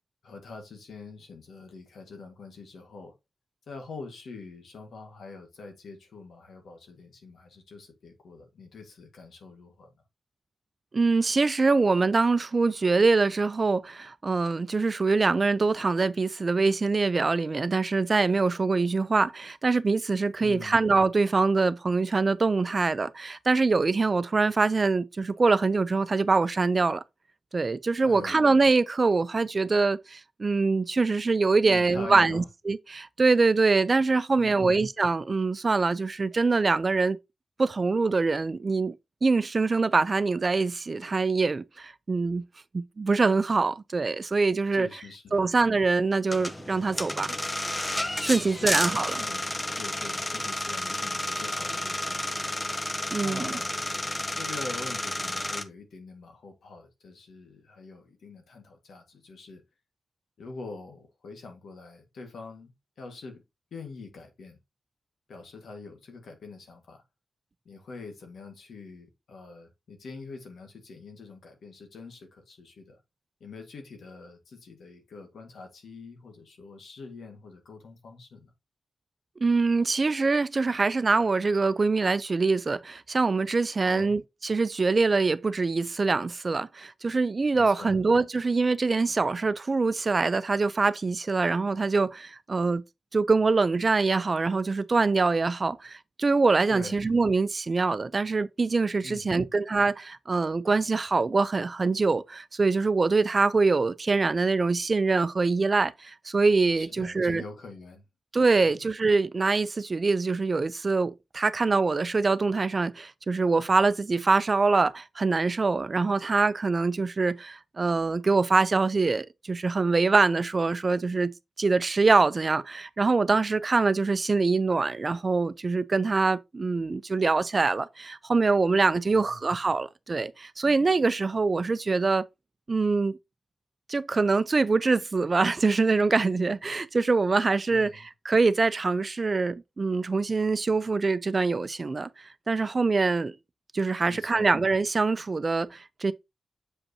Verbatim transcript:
和他之间选择离开这段关系之后，在后续双方还有再接触吗？还有保持联系吗？还是就此别过了？你对此感受如何呢？嗯，其实我们当初决裂了之后，嗯，就是属于两个人都躺在彼此的微信列表里面，但是再也没有说过一句话。但是彼此是可以看嗯。到对方的朋友圈的动态的。但是有一天我突然发现，就是过了很久之后，他就把我删掉了。对，就是我看到哎。那一刻，我还觉得，嗯，确实是有一很点惋压抑吗？惜。对对对，但是后面我一嗯。想，嗯，算了，就是真的两个人不同路的人，你硬生生地把他拧在一起，他也，嗯，不是很好。对，所以就是是是是。走散的人，那就让他走吧，顺其自然好了。对，对对，顺其自然永远是最好的路线。嗯。那这个问题可能会有一点点马后炮，但是还有一定的探讨价值。就是如果回想过来，对方要是愿意改变，表示他有这个改变的想法，你会怎么样去呃，你建议会怎么样去检验这种改变是真实可持续的？有没有具体的自己的一个观察期，或者说试验或者沟通方式呢？嗯，其实就是还是拿我这个闺蜜来举例子，像我们之前哦。其实决裂了也不止一次两次了，就是遇到没错。很多就是因为这点小事儿，突如其来地她就发脾气了，然后她就呃，就跟我冷战也好，然后就是断掉也好。对于我来讲其实是对。莫名其妙的，但是毕竟是之前嗯。跟她，呃，关系好过很很久，所以就是我对她会有天然的那种信任和依赖。所以是的，情就是有可原。对，就嗯。是拿一次举例子，就是有一次她看到我的社交动态上，就是我发了自己发烧了，很难受，然后她可能就是，呃，给我发消息，就是很委婉地说，说就是记得吃药怎样。然后我当时看了就是心里一暖，然后就是跟她，嗯，就聊起来了，后面我们两个就又和哦。好了，对。所以那个时候我是觉得，嗯，就可能罪不至死吧，就是那种感觉。就是我们还是嗯。可以再尝试，嗯，重新修复这这段友情的。但是后面就是还是看两没错。个人相处的这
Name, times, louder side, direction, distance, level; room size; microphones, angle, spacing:
voice 1, 0.2-3.1 3.7-10.0 20.4-20.8 28.0-28.4 31.6-32.5 34.4-34.9 44.7-45.5 48.2-52.5 53.2-53.7 54.3-59.6 60.4-62.7 63.0-63.4 63.7-64.6 65.3-67.0 67.6-73.0 73.4-78.5 83.8-84.1 87.5-88.0 96.7-97.0 99.0-99.5 106.7-108.0 108.6-108.9 129.1-129.4 137.7-138.1 144.0-144.5, left 4 dB, 85° left, 1.8 m, -44 dB
voice 2, 10.9-27.0 27.5-37.2 37.6-38.9 39.2-42.4 42.7-44.9 45.3-47.4 48.2-49.2 53.1-53.5 79.4-92.8 93.1-107.4 108.3-132.2 132.7-133.2 133.9-137.9 138.2-143.3 143.7-146.1, right 4 dB, 50° right, 0.6 m, -24 dB
sound 1, 46.3-55.6, left 1 dB, 25° left, 1.0 m, -31 dB
7.5 x 5.2 x 2.8 m
cardioid pair, 55°, 0 cm